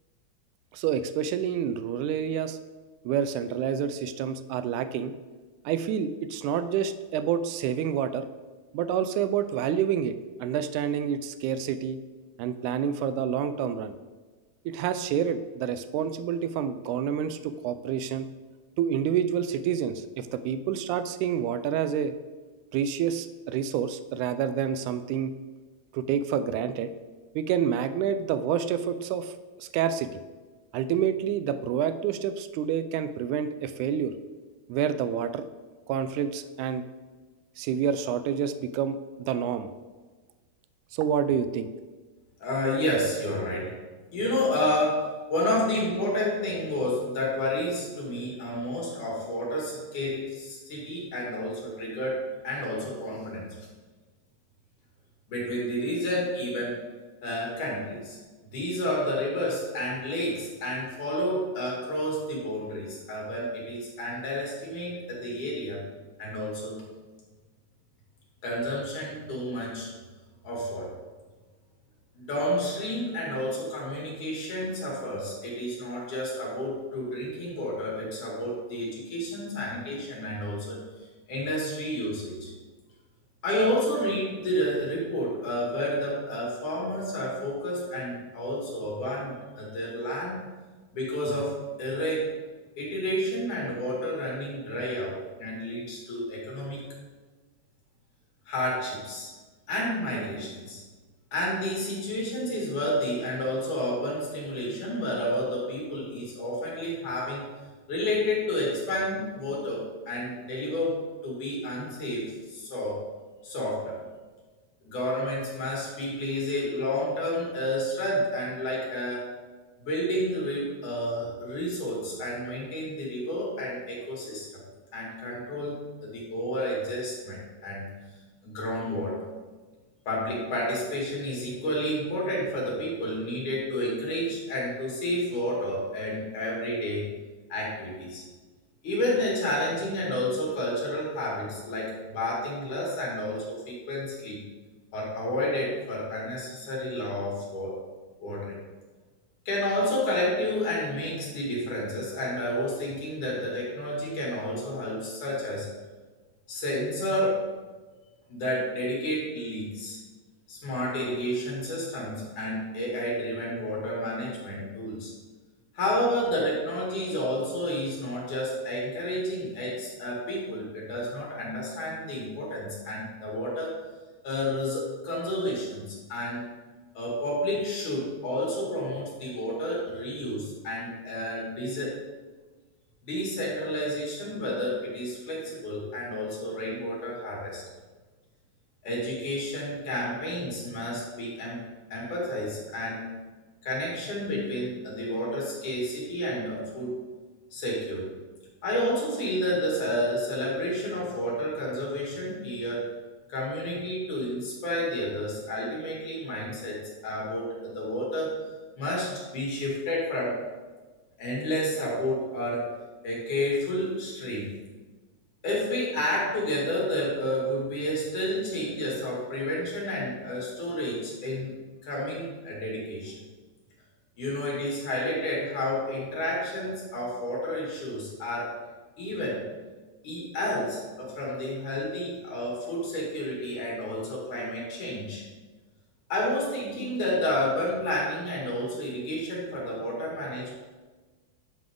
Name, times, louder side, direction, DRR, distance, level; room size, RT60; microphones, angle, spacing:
voice 1, 0.7-2.6 3.1-5.1 5.7-8.3 8.7-12.0 12.4-14.0 14.7-18.3 18.8-22.1 22.7-25.3 25.9-26.9 27.4-30.2 30.7-34.1 34.7-35.5 35.9-36.8 37.6-39.7 40.9-41.7, right 8 dB, 85° right, 12 dB, 2.0 m, -28 dB
voice 2, 42.4-43.8 44.1-53.5 55.3-56.8 57.2-58.2 58.5-65.8 66.2-66.8 68.4-69.9 70.4-71.0 72.1-80.8 81.3-82.5 83.4-90.5 90.9-92.3 92.8-96.8 98.5-99.3 99.7-100.8 101.3-107.5 107.9-113.0 113.4-114.0 114.8-119.3 119.8-124.6 124.9-127.9 128.4-129.3 130.1-137.1 137.5-138.2 138.8-144.4 144.9-147.8 148.2-148.6 149.5-155.7 156.5-157.5 158.3-160.0 160.5-165.1 165.7-173.8 174.2-176.4 177.0-182.0 183.0-187.6 188.8-191.6 191.9-193.1 193.6-197.0 197.5-198.2 198.6-202.9 203.3-210.4 211.2-212.7 213.0-214.6 215.4-221.5 221.8-223.2 224.2-228.6 229.0-229.5 230.0-235.2 236.1-240.5, left 1 dB, 85° left, -3 dB, 4.0 m, -30 dB
11.5 x 7.4 x 3.8 m, 1.3 s
omnidirectional pair, 3.4 m